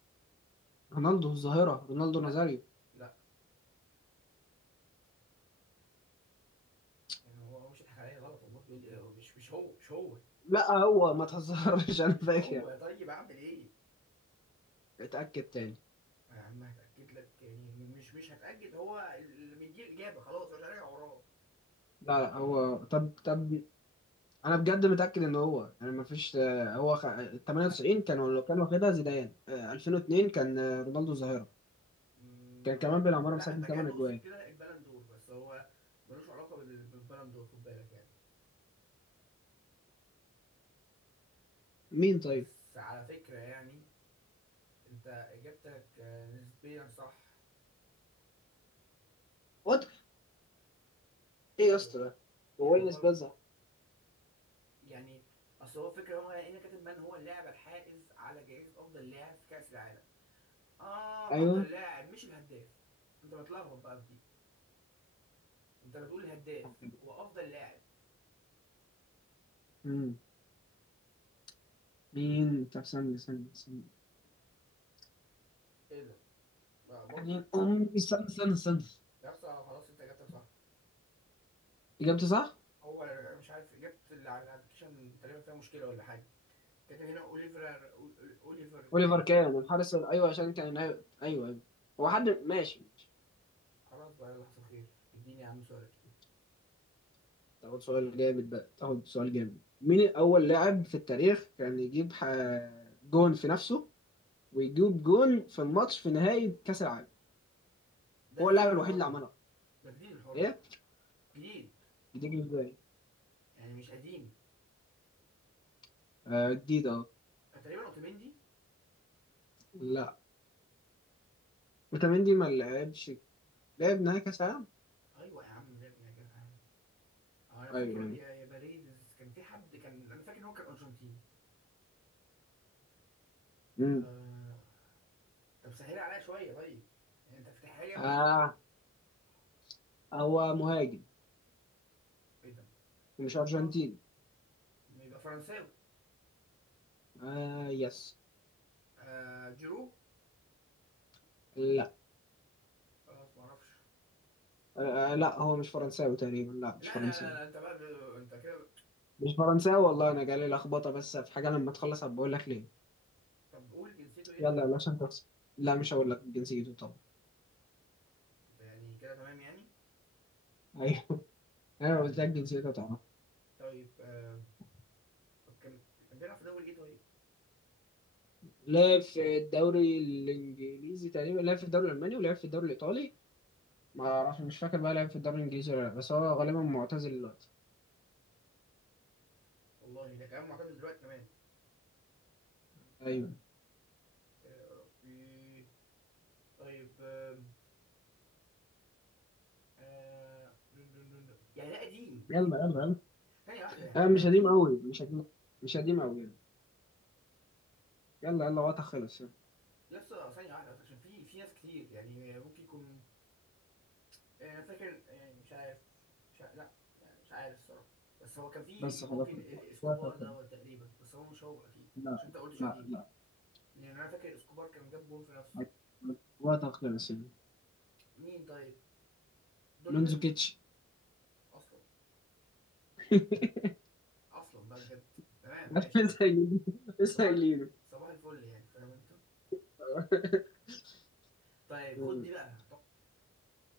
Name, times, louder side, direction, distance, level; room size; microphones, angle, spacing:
voice 1, 0.9-2.6 10.5-12.6 15.0-15.7 22.0-23.6 24.4-31.5 32.6-34.2 41.9-42.4 49.7-49.9 51.6-52.1 52.6-53.3 61.3-61.6 69.8-70.2 72.1-73.8 77.2-78.9 82.0-82.5 88.9-91.6 92.0-92.7 97.6-103.8 104.5-107.0 108.4-109.3 110.3-110.5 112.1-112.7 116.3-117.0 119.7-120.1 121.9-123.2 123.8-124.7 127.7-128.2 133.8-134.1 138.0-138.5 140.1-141.0 143.2-143.9 147.2-148.1 151.6-151.9 154.8-157.1 159.2-162.7 164.4-165.2 165.6-166.9 170.7-171.2 171.8-173.0 178.7-183.1 183.9-187.3 193.0-193.4 202.3-203.0 203.9-205.2 205.6-206.3 208.2-209.3 218.8-219.2 219.8-220.1 222.0-222.2 222.6-223.0 225.5-225.6 226.0-226.1 226.4-227.3 229.9-230.5 233.0-233.7 235.7-237.7 239.5-240.4 240.7-241.0 242.0-242.2, left 2 dB, 20° left, 0.5 m, -30 dB
voice 2, 7.2-10.2 12.1-13.7 16.3-21.2 27.5-27.8 32.1-38.1 42.3-42.4 42.7-43.9 44.8-47.4 51.7-52.0 52.6-53.1 54.8-55.2 55.6-60.0 60.3-60.5 60.8-62.7 63.2-64.2 65.8-67.8 75.9-76.2 76.8-77.4 79.2-80.5 82.8-86.6 86.9-89.2 93.9-96.1 108.3-109.2 109.8-110.5 111.3-111.7 113.5-114.3 117.5-118.4 125.1-126.6 127.5-131.2 133.9-134.9 135.6-136.8 137.3-138.4 142.4-142.7 143.4-143.7 144.9-145.7 149.0-150.0 153.1-153.8 156.8-158.7 163.5-164.6 168.5-169.7 172.0-172.3 173.6-174.5 175.5-175.8 176.1-177.0 189.8-191.3 194.4-195.7 196.6-197.5 199.8-202.3 203.4-204.6 209.9-213.0 214.4-215.8 216.3-217.9 218.2-221.9 222.2-222.9 223.7-225.6 228.1-228.8 229.8-230.3 231.5-231.8 234.3-235.0 235.4-236.0 237.1-237.4 237.9-239.2 241.7-242.8, right 1 dB, 15° right, 2.1 m, -48 dB
5.3 x 2.3 x 2.8 m
head